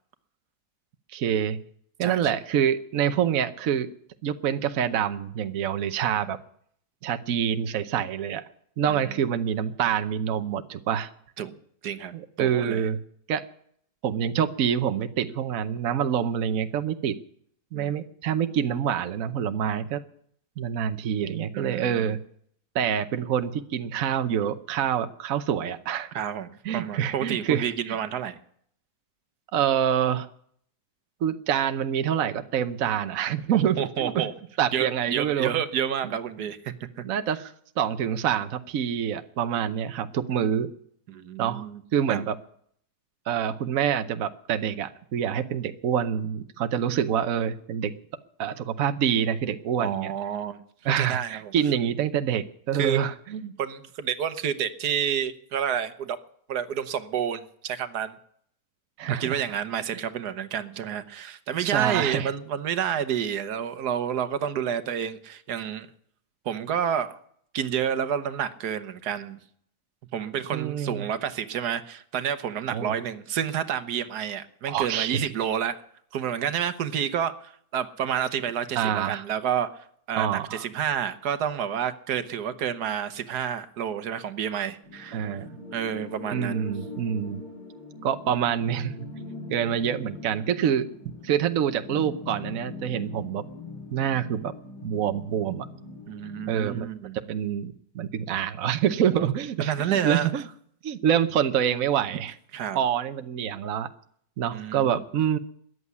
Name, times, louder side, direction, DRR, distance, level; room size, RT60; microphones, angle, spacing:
voice 1, 1.1-1.6 2.0-3.9 4.2-6.4 7.0-8.4 8.8-11.1 12.1-13.0 13.3-13.4 14.0-17.2 17.7-20.0 20.6-22.2 22.7-26.1 26.6-28.0 29.5-30.3 31.2-34.2 34.6-35.5 37.0-37.4 37.8-40.7 41.4-41.7 41.9-42.3 43.3-47.9 48.4-50.1 50.8-53.5 59.0-59.4 61.7-62.3 70.5-71.1 72.7-72.9 74.7-75.3 78.8-79.2 80.1-80.6 85.1-85.5 86.3-87.4 88.0-89.1 89.5-90.9 91.2-93.4 93.9-94.5 94.8-95.7 96.5-96.9 97.2-99.7 100.0-100.4 100.8-102.3 102.7-103.9 104.4-105.4, right 9 dB, 65° right, 10 dB, 1.2 m, -26 dB
voice 2, 2.0-2.3 8.8-9.1 11.4-11.5 11.8-12.1 12.4-12.9 17.8-17.9 21.5-22.1 26.1-28.4 33.5-34.3 34.7-37.4 41.1-41.8 42.1-42.2 49.8-51.5 52.7-53.0 53.6-56.2 56.5-58.2 59.1-65.9 66.4-67.2 67.5-69.4 70.1-75.8 76.1-85.4 85.7-86.7 96.1-97.2 99.6-100.3 102.5-102.8 104.5-104.9, right 8 dB, 90° right, 11 dB, 1.5 m, -29 dB
sound 1, 84.8-96.8, left 3 dB, 80° left, 5.1 m, -41 dB
14.0 x 9.6 x 9.7 m, 0.64 s
omnidirectional pair, 1.6 m